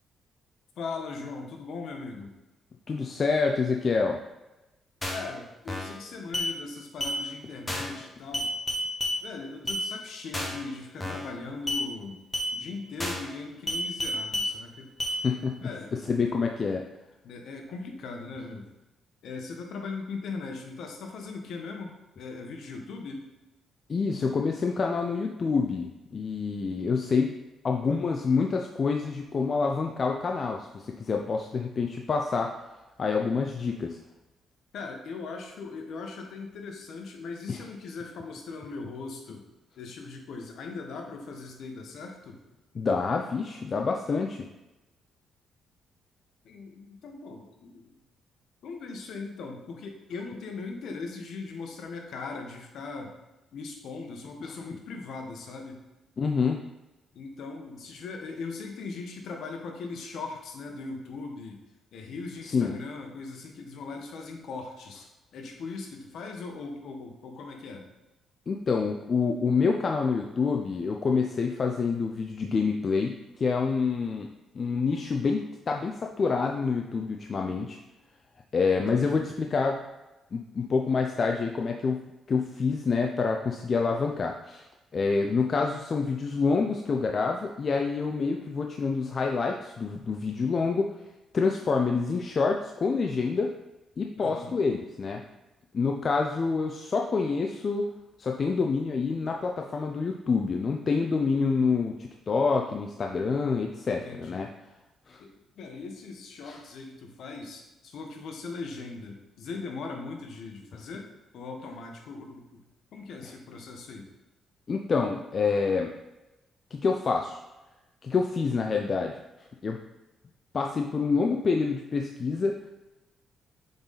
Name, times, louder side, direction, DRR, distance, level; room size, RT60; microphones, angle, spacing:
voice 1, 0.8-2.3 5.1-8.6 9.2-12.2 12.5-15.0 15.6-16.0 17.2-18.7 19.2-23.3 34.7-39.5 39.8-42.4 46.4-47.9 48.6-53.1 53.5-55.8 57.1-61.6 61.9-67.9 78.9-79.3 94.2-94.5 103.9-104.5 105.2-112.7 112.9-114.1, left 4 dB, 70° left, 3 dB, 1.1 m, -39 dB
voice 2, 2.9-4.2 15.2-15.7 16.1-16.8 23.9-27.3 27.6-32.5 33.0-34.0 37.5-37.6 42.8-44.5 56.2-56.6 62.5-62.8 68.5-74.3 74.5-77.8 78.5-79.8 80.3-82.0 82.3-84.7 84.9-90.9 91.3-93.5 94.0-95.2 95.7-97.8 98.2-104.5 105.1-105.2 106.4-106.6 114.7-115.9 116.7-117.4 118.0-119.1 119.6-119.8 120.5-122.5, left 4 dB, 40° left, 2 dB, 0.5 m, -27 dB
sound 1, 5.0-5.3 5.7-6.0 6.3-6.5 7.0-7.2 7.7-8.0 8.3-9.2 9.7-9.8 10.3-10.6 11.0-11.3 11.7-11.8 12.3-12.5 13.0-13.3 13.7-14.5 15.0-15.2, left 1 dB, 15° left, 1.3 m, -30 dB
6.9 x 4.0 x 4.0 m, 1.0 s
cardioid pair, 105°, 0 cm